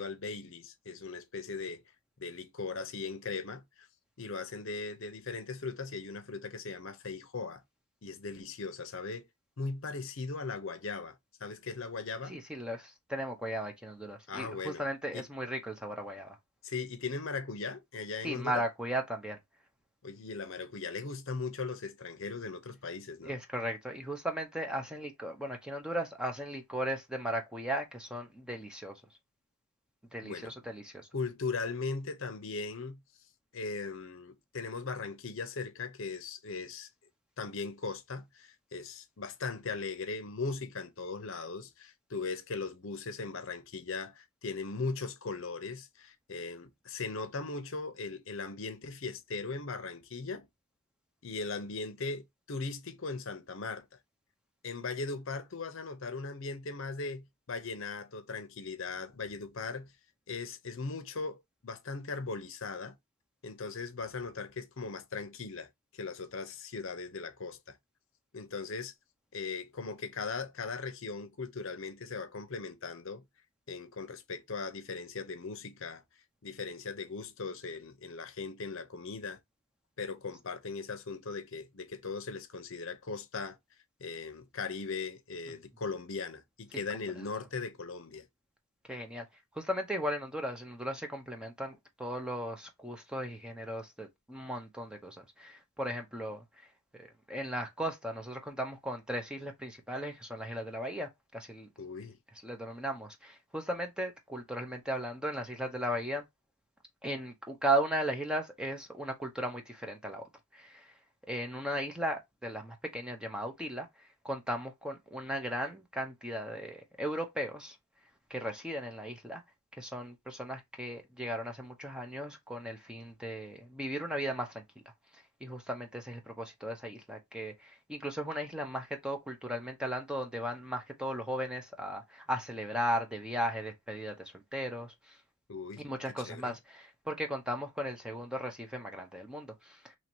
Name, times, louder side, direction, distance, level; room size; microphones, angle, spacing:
voice 1, 0.0-1.8 2.2-3.9 4.2-7.6 8.0-9.3 9.6-12.4 14.3-14.8 15.1-15.2 16.6-18.6 20.0-23.3 30.2-30.5 31.1-33.0 33.5-36.9 37.4-50.5 51.2-53.9 54.6-59.9 60.3-63.0 63.4-67.8 68.3-68.9 69.3-73.2 73.7-76.0 76.4-79.4 80.0-83.6 84.0-88.3 101.8-102.2 135.5-135.9 136.2-136.5, left 4 dB, 60° left, 0.6 m, -39 dB
voice 2, 12.3-16.4 18.2-19.4 23.2-29.0 30.1-31.1 86.7-86.8 87.4-87.5 88.9-89.3 89.5-96.7 97.0-101.7 102.4-106.2 107.0-110.9 111.3-117.8 118.3-119.4 119.8-124.6 125.1-135.2 135.8-139.9, equal, 5° right, 0.5 m, -37 dB
3.0 x 2.7 x 4.3 m
head